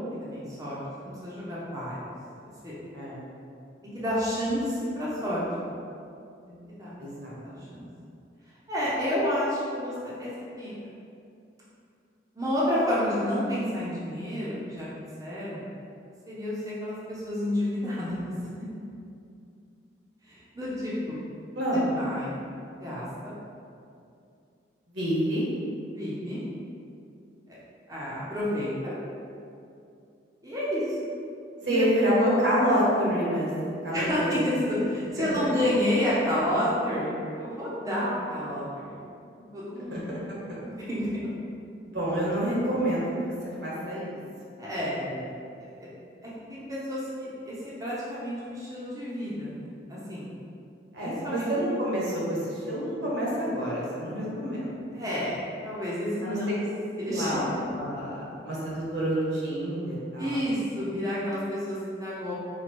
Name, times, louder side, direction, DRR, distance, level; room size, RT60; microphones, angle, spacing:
voice 1, 0.2-2.0 2.6-2.7 3.8-5.8 6.5-6.9 7.4-7.9 8.7-10.3 10.6-10.8 12.3-15.7 16.3-18.6 20.3-21.2 21.9-22.4 22.8-23.3 25.9-26.4 27.5-27.6 27.9-28.9 30.4-31.1 31.6-32.3 33.9-39.0 39.5-40.1 40.6-41.1 44.6-45.0 45.7-45.9 46.2-50.3 51.0-51.5 54.9-55.4 55.6-56.6 57.0-57.6 58.1-58.3 60.2-62.3, left 1 dB, 20° right, -8 dB, 0.7 m, -30 dB
voice 2, 7.0-7.3 21.5-21.9 24.9-25.4 31.6-34.5 35.2-35.3 39.9-40.4 41.8-44.2 44.9-45.2 50.9-54.7 56.2-56.4 57.0-57.4 57.7-60.4, equal, 75° right, -6 dB, 1.3 m, -28 dB
4.3 x 2.3 x 4.3 m, 2.5 s
head